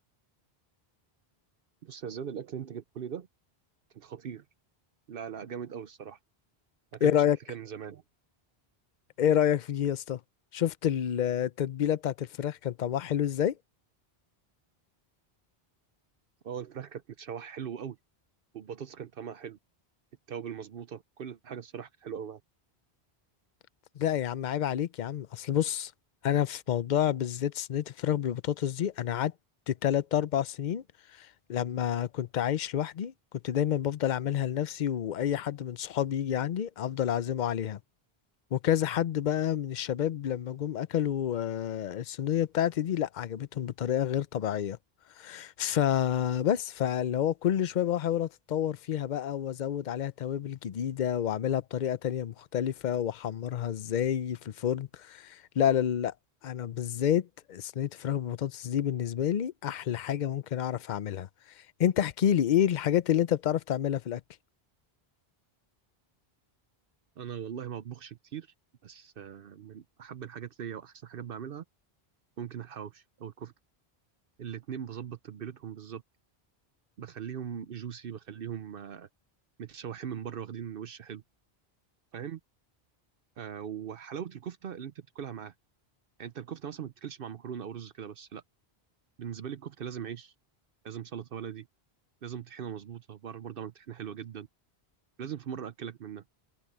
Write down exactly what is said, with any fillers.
بص يا زياد، الاكل اللي انت جبته لي ده كان خطير. لا لا، جامد قوي الصراحه. ما ايه اكلتش اكل كده رأيك؟ من زمان. ايه رأيك في دي يا اسطى؟ شفت التتبيلة بتاعت الفراخ كان طعمها حلو ازاي؟ اه، الفراخ كانت متشوحه حلو قوي، والبطاطس كان طعمها حلو، التوابل مظبوطه، كل حاجه الصراحه كانت حلوه قوي معاها. لا يا عم، عيب عليك يا عم. اصل بص، انا في موضوع بالذات صينية الفراخ بالبطاطس دي انا قعدت تلات اربع سنين. لما كنت عايش لوحدي كنت دايما بفضل اعملها لنفسي، واي حد من صحابي يجي عندي افضل اعزمه عليها. وكذا حد بقى من الشباب لما جم اكلوا آه، الصينية بتاعتي دي، لا عجبتهم بطريقة غير طبيعية. فبس فاللي هو كل شوية بقى احاول اتطور فيها بقى وازود عليها توابل جديدة واعملها بطريقة تانية مختلفة واحمرها ازاي في الفرن. لا لا لا، انا بالذات صينية الفراخ بالبطاطس دي بالنسبة لي احلى حاجة ممكن اعرف اعملها. انت احكي لي ايه الحاجات اللي انت بتعرف تعملها في الاكل؟ انا والله ما بطبخش كتير، بس آه، من احب الحاجات ليا واحسن حاجات بعملها ممكن الحواوشي او الكفته. الاتنين بظبط تتبيلتهم بالظبط، بخليهم جوسي، بخليهم آه، متشوحين من بره واخدين من وش حلو، فاهم؟ آه وحلاوه الكفته اللي انت بتاكلها معاها. يعني انت الكفته مثلا ما بتاكلش مع مكرونه او رز كده بس، لا. بالنسبه لي الكفته لازم عيش، لازم سلطه بلدي، لازم طحينه مظبوطه، بعرف برضه اعمل طحينه حلوه جدا. لازم في مره اكلك منها.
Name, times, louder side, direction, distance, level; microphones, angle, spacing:
voice 1, 1.8-3.3 3.9-4.4 5.1-6.2 6.9-7.1 7.5-8.0 16.4-18.0 18.5-19.6 20.3-22.4 67.2-68.5 68.8-71.6 72.4-73.5 74.4-76.0 77.0-79.1 79.6-81.2 82.1-82.4 83.4-85.5 86.2-88.4 89.2-90.3 90.8-91.7 92.2-94.5 95.2-96.2, right 8 dB, 65° right, 0.9 m, -40 dB
voice 2, 7.0-7.4 9.2-10.2 10.5-13.6 24.0-25.9 26.2-29.3 29.7-30.8 31.1-33.1 33.4-37.8 38.5-44.8 45.2-56.1 56.4-61.3 61.5-64.2, left 10 dB, 50° left, 0.7 m, -29 dB
omnidirectional pair, 1.1 m